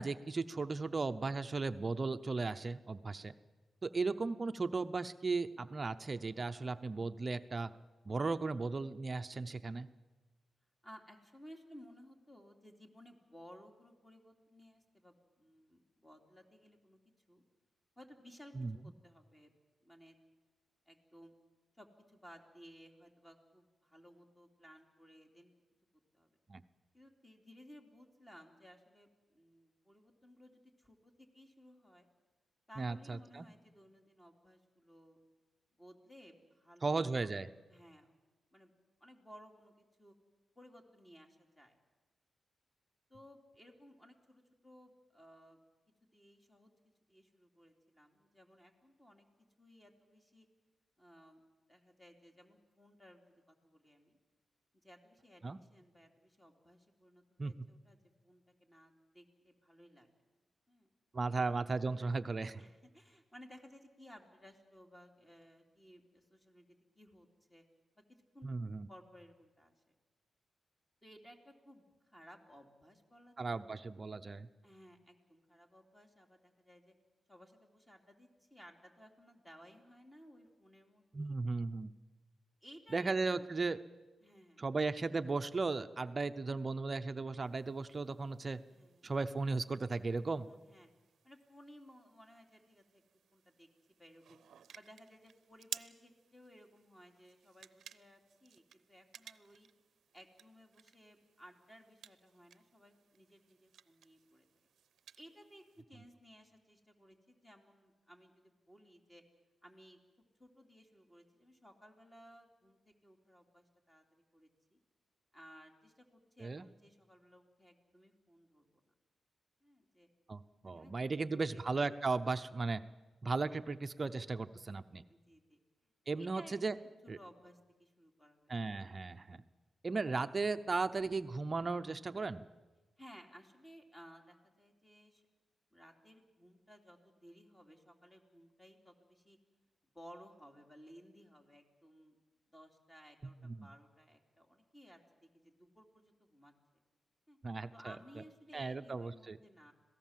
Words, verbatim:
যে কিছু ছোট, ছোট অভ্যাস আসলে বদল চলে আসে অভ্যাসে। তো এরকম কোনো ছোট অভ্যাস কি আপনার আছে যেটা আসলে আপনি বদলে একটা বড় রকমের বদল নিয়ে আসছেন সেখানে? আ একসময় আসলে মনে হতো যে জীবনে বড় কোনো পরিবর্তন নিয়ে আসতে বা উম বদলাতে গেলে কোনো কিছু হয়তো বিশাল হুম, কিছু করতে হবে। মানে একদম সবকিছু বাদ দিয়ে হয়তোবা খুব ভালো মতো প্ল্যান করে দেন কিছু করতে হবে। হ্যাঁ, কিন্তু তি ধীরে, ধীরে বুঝলাম যে আসলে উম পরিবর্তনগুলো যদি ছোট থেকেই শুরু হয়, হ্যাঁ, আচ্ছা, তাহলেই মনে আচ্ছা। হয় যে দৈনন্দিন অভ্যাসগুলো বদলে ভালো সহজ হয়ে যায়। হ্যাঁ, মানে অনেক বড় কোনো কিছু পরিবর্তন নিয়ে আসা যায়। তো এরকম অনেক ছোট, ছোট আ কিছু দিয়েই সহজ কিছু দিয়ে শুরু করেছিলাম। যেমন এখন তো অনেক কিছুই এত বেশি আ দেখা যায় যে যেমন ফোনটার যদি কথা বলি আমি, যে এত বেশি হ্যাঁ? অ্যাডিকশন বা এত বেশি অভ্যাসে পরিণত হুম, হুম। হয়েছে ওটা যে ফোনটাকে না দেখলে ভালোই লাগে না। হ্যাঁ? মাথা, মাথা যন্ত্রণা করে। মানে দেখা যায় যে কি আপডেট আসলো বা অ্যা কি সোশ্যাল মিডিয়াতে কি হচ্ছে বা কিছুক্ষণ হুম, হুম। পর, পর এরকমটা আসে। তো এটা একটা খুব খারাপ অভ্যাস বলা খারাপ যায়। অভ্যাসই বলা যায়। হ্যাঁ, একদম খারাপ অভ্যাস। আবার দেখা যায় যে সবার সাথে বসে আড্ডা দিচ্ছি। আড্ডা তো এখন আর দেওয়াই হয় না। ওই ফোনের মধ্যেই হুম, হুম, হুম। এইটার দেখা যায় হচ্ছে যে হ্যাঁ, হ্যাঁ, সবাই একসাথে বসলো, আড্ডা দিতে ধরুন বন্ধু-বান্ধব একসাথে বসলো, আড্ডা দিতে বসলেও তখন হচ্ছে হ্যাঁ, হ্যাঁ। সবাই ফোন ইউজ করতে থাকে এরকম? ফোন হ্যাঁ, মানে ফোনই ম মনে হয় যে ঠিক আছে একটু ফোনটা দেখছি বা এরকম। বা দেখা যায় যে পরিবারের ক্ষেত্রেও এরকম হয় যে সবাই বসে আছি কিন্তু এখন আর ওই এক রুমে বসে আড্ডার বিষয়টা হয় না। সবাই নিজের, নিজের ফোন নিয়ে পড়ে থাকে। এটাতে একটু হুম, চেঞ্জ নিয়ে আসার চেষ্টা করেছি। যেমন আমি যদি বলি যে আমি খুব ছোট দিয়ে শুরু করেছি। যেমন সকালবেলা ঘুম থেকে ওঠার অভ্যাসটা তাড়াতাড়ি করেছি। আর চেষ্টা করছি এ এখন যে সকালবেলা উঠে একদমই ফোন ধরব না। হ্যাঁ? যে ওহহো! থাকে না মা এটা ঘুম কিন্তু বেশ থেকে ভালো একটা অভ্যাস মানে ভালো একটা প্র্যাকটিস করার চেষ্টা করতেছেন আপনি। জি, জি। এমনি এটা হচ্ছে যে একটা খুব ছোট এ অভ্যাস থেকে শুরু করা হয়েছে। হ্যাঁ, হ্যাঁ, হ্যাঁ। এমনি রাতে তাড়াতাড়ি কি ঘুমানোর চেষ্টা করেন? হ্যাঁ, আসলে আ দেখা যায় যে স রাতের ঘুমটা যত দেরি হবে, সকালের ঘুমটাই তত বেশি বড় হবে বা লেন্দি হবে। একদম দশটা, এগারোটা, হুম। বারোটা, একটা অনেকেই আছে দেখি যে দুপুর পর্যন্ত ঘুমাচ্ছে। হ্যাঁ? তো আচ্ছা, আমি আচ্ছা। আসলে হ্যাঁ, এটা তো এইভাবের অবশ্যই। মধ্যে না।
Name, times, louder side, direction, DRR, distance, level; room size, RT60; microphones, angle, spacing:
voice 1, 0.0-3.3 3.8-7.7 8.1-9.9 18.6-18.8 26.5-26.6 32.8-33.5 36.8-37.5 55.4-55.6 57.4-57.5 61.1-62.6 68.4-68.9 73.4-74.5 81.1-81.9 82.9-83.8 84.6-88.6 89.0-90.5 116.4-116.6 120.3-122.8 123.2-125.0 126.1-126.8 127.1-127.2 128.5-129.4 129.8-132.5 143.4-143.7 147.4-147.9 148.5-149.4, right 3 dB, 35° right, 9 dB, 0.7 m, -36 dB
voice 2, 10.8-17.0 17.3-17.4 18.0-18.6 18.8-19.5 19.8-20.2 20.8-21.3 21.7-25.5 26.1-26.4 26.9-32.1 32.7-35.2 35.8-37.3 37.7-38.1 38.5-38.7 39.0-40.1 40.5-41.8 43.1-45.6 46.0-46.7 47.1-49.3 49.6-50.5 51.0-51.4 51.7-54.1 54.8-58.0 58.2-60.1 60.7-60.9 62.6-67.6 68.3-69.9 71.0-73.6 74.6-76.9 77.3-81.3 82.6-83.5 84.2-84.6 88.7-89.1 90.4-90.9 91.2-93.0 93.3-93.7 94.0-99.7 100.1-104.5 105.2-109.2 109.6-114.8 115.3-118.7 119.6-120.1 120.7-121.6 125.1-125.6 126.2-126.5 127.0-128.6 133.0-135.2 135.7-139.4 139.8-142.2 142.5-146.5 147.3-147.4 147.7-149.7, equal, 15° left, 3 dB, 3.3 m, -59 dB
sound 1, 87.4-105.8, right 8 dB, 85° right, 0.7 m, -56 dB
26.5 x 17.5 x 7.5 m, 1.2 s
cardioid pair, 100°, 0 cm